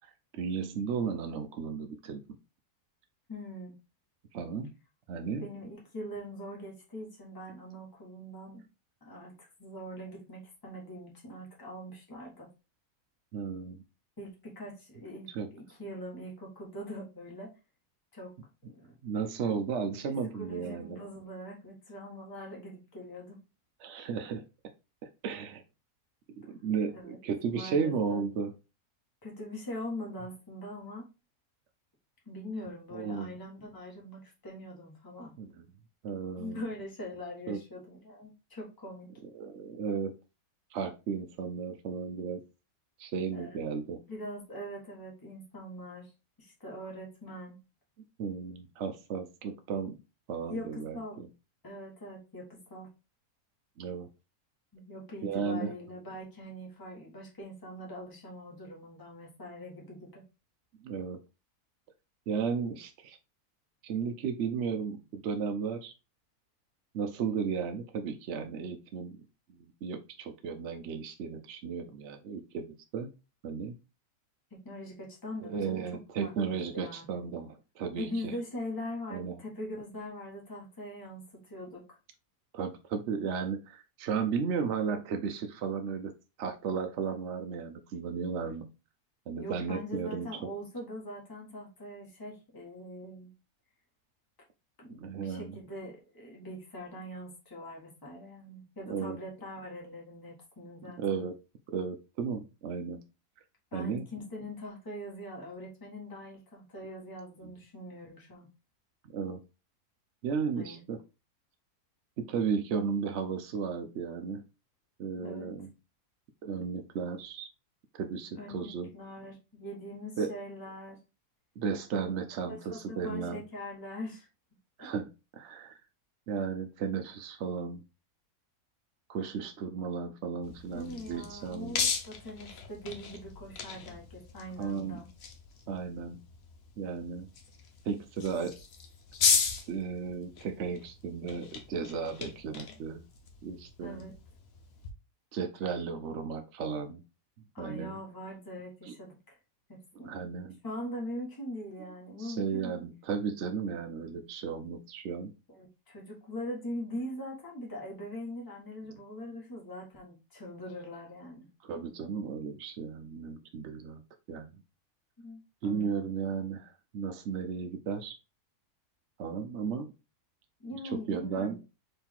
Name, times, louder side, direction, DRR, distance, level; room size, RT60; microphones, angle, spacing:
voice 1, 0.3-2.2 4.3-4.7 5.1-5.5 13.3-13.8 15.3-15.5 19.0-21.0 23.8-24.4 25.2-25.6 26.4-28.5 32.9-33.3 35.4-35.7 36.0-36.7 37.5-37.6 39.2-40.1 40.7-42.4 43.0-44.0 48.2-50.0 50.3-51.3 53.8-54.1 55.2-55.7 60.8-61.2 62.3-63.2 63.8-65.9 66.9-69.2 69.5-72.7 72.9-73.1 73.4-73.7 75.5-78.4 79.1-79.4 82.5-86.1 86.4-88.6 89.3-90.3 94.9-95.6 98.9-99.2 100.8-101.3 101.7-103.0 103.7-104.1 107.4-107.5 109.0-109.4 110.2-111.0 112.2-114.4 115.0-115.7 116.4-117.5 117.9-118.9 120.2-120.3 121.6-123.4 124.8-125.8 126.3-127.8 129.1-131.8 134.6-135.0 135.7-136.2 136.8-137.3 137.8-138.5 139.7-143.0 143.4-144.1 145.3-147.0 147.6-148.0 148.8-148.9 150.0-150.6 152.2-155.3 161.6-164.0 164.3-164.6 165.6-168.2 169.2-169.9 170.7-171.6, right 6 dB, 60° right, 6 dB, 0.8 m, -34 dB
voice 2, 3.3-3.7 5.4-8.6 9.0-12.5 14.2-17.5 18.1-18.3 18.6-18.9 20.4-23.4 26.4-26.5 26.9-27.2 27.5-28.2 29.2-31.0 32.2-35.3 36.4-39.1 43.3-43.6 44.1-46.1 46.4-47.6 50.5-51.2 51.6-52.9 54.7-60.2 74.6-75.8 76.2-77.0 78.0-82.0 89.4-93.3 94.8-101.2 103.7-108.5 110.5-110.8 115.2-115.5 118.4-121.0 122.0-122.1 122.5-124.3 124.8-124.9 130.7-135.1 143.8-144.1 147.5-149.3 149.7-150.2 150.6-152.8 155.5-161.5 165.2-166.0 170.6-171.6, equal, 15° left, -3 dB, 1.4 m, -42 dB
sound 1, 130.4-144.9, left 5 dB, 65° left, 1.3 m, -36 dB
4.4 x 3.3 x 3.6 m, 0.29 s
omnidirectional pair, 1.6 m